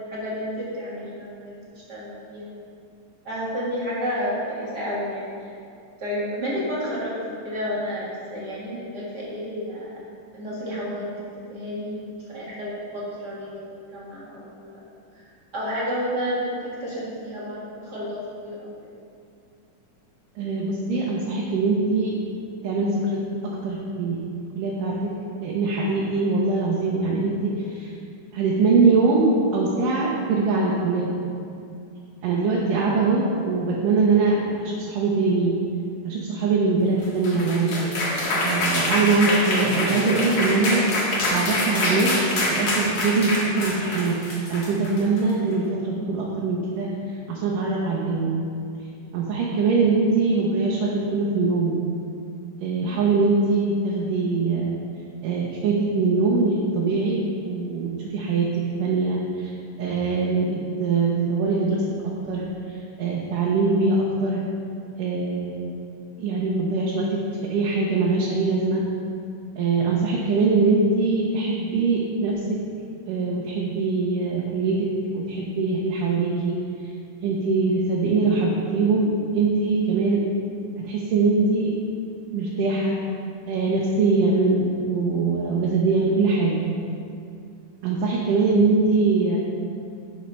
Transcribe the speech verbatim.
حاجة إن أنتِ بتعمليها وإن أنتِ تشتغلي فيها، فحاسة دي حاجة كويسة أوي يعني. طيب بما إنِّك بقى اتخرّجتِ وكده وأنا لسه يعني، فإيه ال النصيحة ممكن أنتِ تدّيها لي في آخر فترة ليّا في الجامعة أو أو حاجة مثلًا أنتِ اكتشفتيها بعد ما تخلّصتِ أو كده؟ آآ بُصّي، أنصحِك إن أنتِ تعملي ذكريات أكتر في في الكلية بتاعتِك، لإن حقيقي والله العظيم يعني أنتِ هتتمني يوم أو ساعة ترجع للكلية دي. أنا دلوقتي قاعدة أهو وباتمنى إن أنا أشوف صحابي تاني، أشوف صحابي اللي من بلاد تانية بعيدة، آآ أعمل معاهم ذكريات. أنا عايزة أقول لِك إن أنا اتعرّفت على ناس في الآخر فضلوا فترة كتير. أنا كنت أتمنى إن الفترة تطول أكتر من كده عشان أتعرّف على الجو. أنصحِك كمان إن أنتِ ما تضيّعيش وقتِك كلّه في النوم. آآ حاولي إن أنتِ تاخدي آآ كفايتِك من النوم الطبيعي، وتشوفي حياتِك التانية، آآ إن أنتِ ت تدوّري في دراستِك أكتر، آآ تتعلّمي بيها أكتر، آآ يعني ما تضيّعيش وقتِك في أي حاجة ما لهاش أي لازمة. آآ أنصحِك كمان إن أنتِ تحبّي نَفْسِك، آآ وتحبّي آه، كُلّيتِك وتحبّي اللي حواليكِ. أنتِ صدقيني لو حبيتيهم أنتِ كمان هتحسّي إن أنتِ مرتاحة، آآ نفسيًا و وجسديًا وكل حاجة. أنصحِك كمان إن أنتِ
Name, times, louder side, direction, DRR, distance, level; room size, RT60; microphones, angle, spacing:
voice 1, 0.0-1.6 1.9-2.5 3.2-5.3 6.0-9.9 10.3-11.1 11.5-14.8 15.1-15.2 15.5-18.7 52.8-53.0, equal, 35° right, -7 dB, 2.2 m, -31 dB
voice 2, 20.4-22.2 22.6-24.2 24.6-25.1 25.4-27.9 28.3-31.1 32.2-35.6 36.0-37.9 38.4-40.8 41.3-42.1 42.5-44.2 44.5-46.9 47.3-48.4 49.1-51.8 52.6-54.8 55.2-59.5 59.8-64.5 65.0-65.7 66.2-68.8 69.6-72.6 73.1-74.9 75.1-76.6 77.2-80.2 80.8-81.7 82.3-83.0 83.5-86.7 87.8-89.4, right 3 dB, 80° right, -5 dB, 2.7 m, -22 dB
sound 1, 37.0-45.3, left 1 dB, 45° left, 1.7 m, -25 dB
10.5 x 6.6 x 5.7 m, 2.5 s
omnidirectional pair, 3.8 m